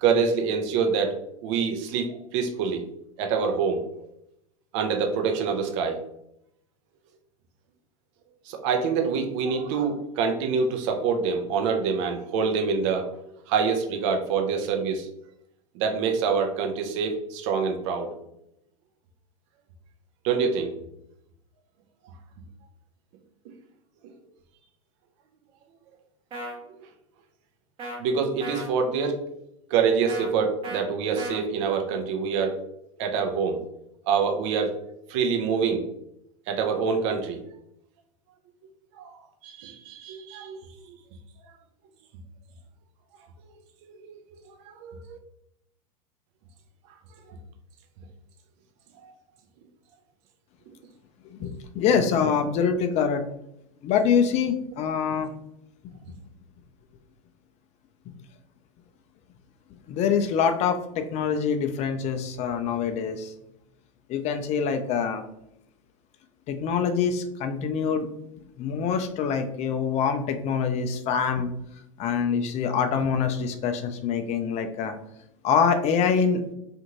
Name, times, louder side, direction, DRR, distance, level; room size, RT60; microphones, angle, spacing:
voice 1, 0.0-2.8 3.2-3.8 4.7-6.0 8.5-13.1 13.5-15.1 15.7-18.1 20.2-20.7 26.8-26.9 28.0-29.3 29.7-32.6 33.0-33.6 34.1-34.8 35.1-35.9 36.5-37.4 38.9-40.6 40.9-41.0 43.4-43.5 43.8-45.2 47.1-47.2 49.0-49.1, right 5 dB, 55° right, 4 dB, 0.6 m, -26 dB
sound 1, 26.3-26.6 27.8-28.0 28.4-28.7 30.1-30.3 30.6-30.8 31.2-31.4, right 2 dB, 30° right, 0.9 m, -35 dB
voice 2, 51.2-53.2 53.8-55.3 59.9-63.3 64.1-65.2 66.5-68.1 68.6-71.5 72.0-74.9 75.4-76.4, left 6 dB, 40° left, 7 dB, 0.4 m, -25 dB
2.6 x 2.5 x 3.0 m, 0.79 s
hypercardioid pair, 90°, 18 cm